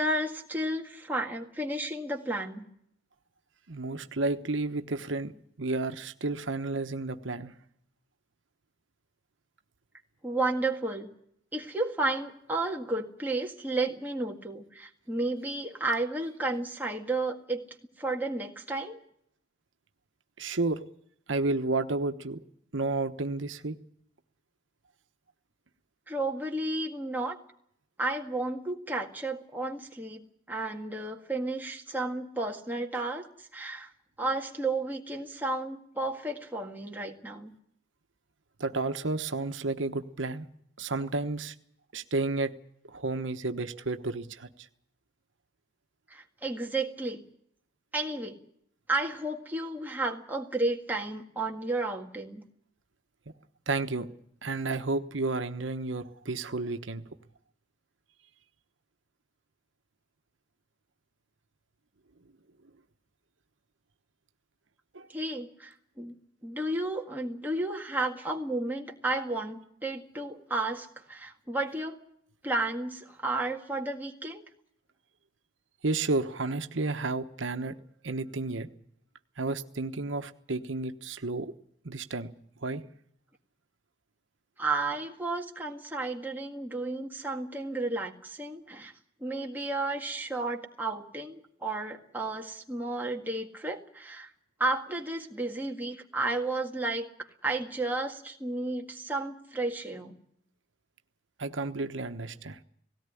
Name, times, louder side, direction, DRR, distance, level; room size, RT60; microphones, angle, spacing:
voice 1, 0.0-2.7 10.2-11.1 11.5-17.6 18.0-19.0 26.1-27.4 28.0-33.9 34.2-37.5 46.1-47.3 47.9-48.4 48.9-52.5 65.1-72.0 72.4-74.4 84.6-88.9 89.2-94.3 94.6-100.2, right 2 dB, 10° right, 1 dB, 1.8 m, -32 dB
voice 2, 3.7-7.5 20.4-20.8 21.3-22.4 22.7-23.8 38.6-40.5 40.8-41.5 41.9-42.6 42.9-44.7 53.7-54.1 54.4-57.1 64.9-65.1 75.8-77.8 78.0-78.7 79.4-81.5 81.8-82.3 82.6-82.8 101.4-102.6, right 3 dB, 85° right, 8 dB, 1.2 m, -31 dB
18.0 x 17.5 x 9.9 m, 0.72 s
head